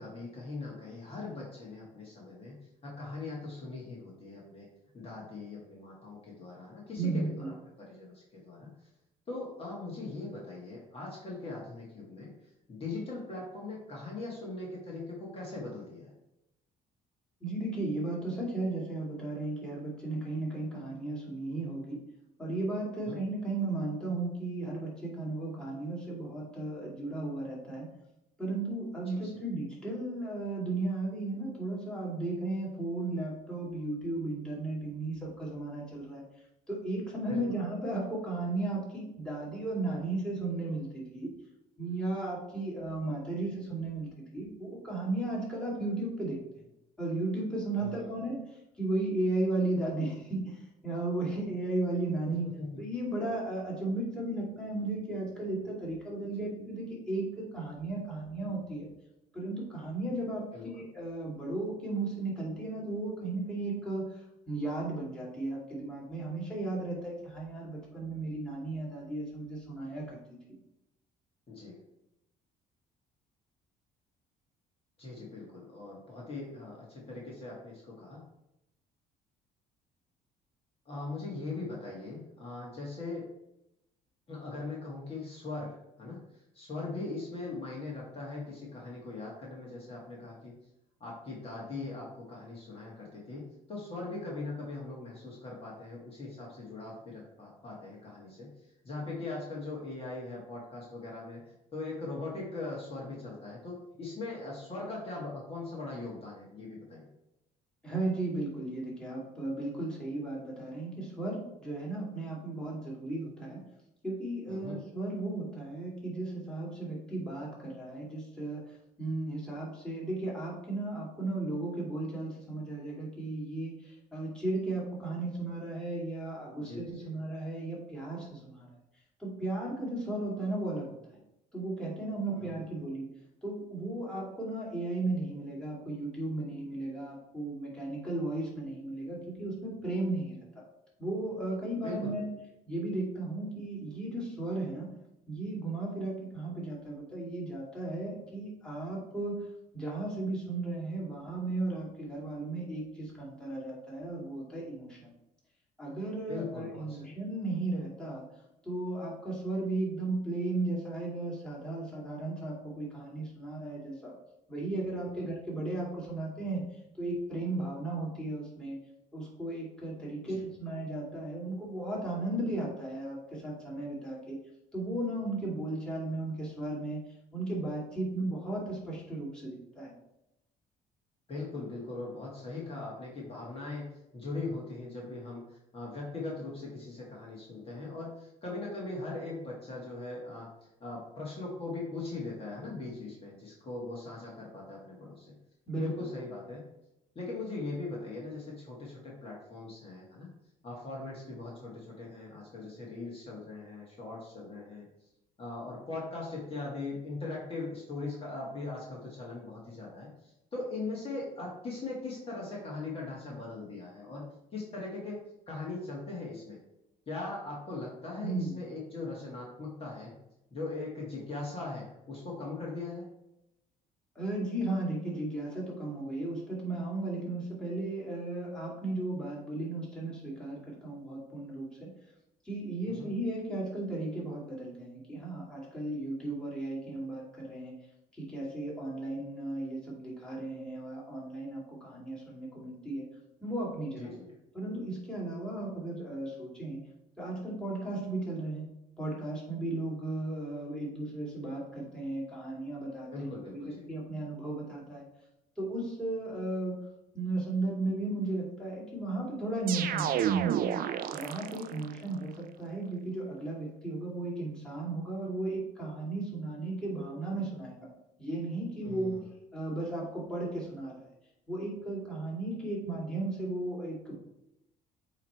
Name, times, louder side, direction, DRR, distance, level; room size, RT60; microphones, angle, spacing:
voice 1, 0.0-2.5 2.8-4.7 4.9-8.7 9.3-16.1 23.1-23.2 29.1-29.3 37.3-37.4 47.8-48.1 52.3-52.7 56.4-56.5 60.5-60.8 71.5-71.8 75.0-78.2 80.9-83.3 84.3-90.5 91.0-107.0 114.5-114.8 126.6-127.1 132.3-132.8 141.8-142.2 156.3-157.1 165.1-165.3 170.3-170.5 181.3-190.5 190.8-195.3 195.8-196.6 197.2-200.3 200.6-204.9 205.4-216.6 217.1-220.1 220.5-223.1 232.9-233.1 244.0-244.3 253.1-253.9 268.8-269.3, left 3 dB, 35° left, -4 dB, 1.9 m, -40 dB
voice 2, 7.0-7.5 17.4-22.0 22.4-27.9 28.4-36.2 36.7-41.3 41.8-46.4 47.0-52.4 52.8-58.9 59.3-70.4 107.8-113.6 114.0-128.7 129.2-131.2 131.5-133.1 133.4-140.4 141.0-142.3 142.7-144.9 145.3-149.4 149.7-155.1 155.8-158.2 158.6-164.1 164.5-166.6 167.0-168.8 169.1-174.4 174.7-177.0 177.3-179.9 195.7-195.9 218.2-218.6 224.1-231.9 232.4-237.7 238.1-243.1 243.4-244.1 244.5-246.8 247.2-248.7 249.0-255.1 255.6-256.8 257.1-260.7 261.1-267.7 268.2-269.2 269.5-271.1 271.5-274.1, right 2 dB, 5° left, -5 dB, 2.5 m, -35 dB
sound 1, 259.7-261.9, right 9 dB, 60° right, 0.5 m, -30 dB
8.0 x 3.2 x 4.4 m, 0.86 s
cardioid pair, 110°, 17 cm